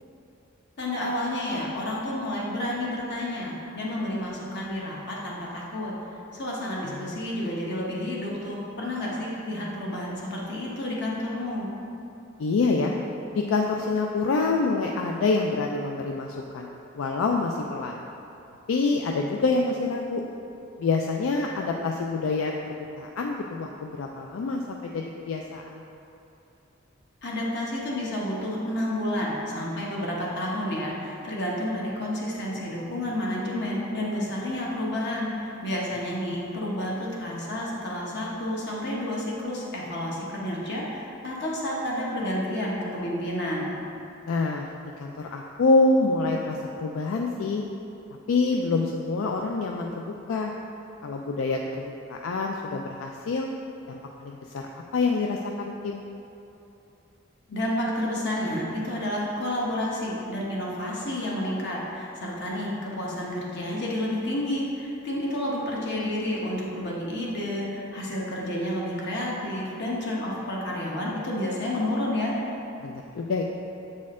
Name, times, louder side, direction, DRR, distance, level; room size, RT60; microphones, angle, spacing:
voice 1, 0.8-11.7 27.2-43.7 57.5-72.4, left 1 dB, 60° left, -4 dB, 1.2 m, -30 dB
voice 2, 6.8-7.2 12.4-12.9 13.3-16.7 16.9-18.0 18.7-20.2 20.8-25.8 44.3-44.7 45.0-47.6 48.3-50.5 51.0-51.8 52.1-53.5 53.9-56.0 72.8-73.4, left 3 dB, 80° left, 1 dB, 0.4 m, -26 dB
7.5 x 4.2 x 3.7 m, 2.8 s
head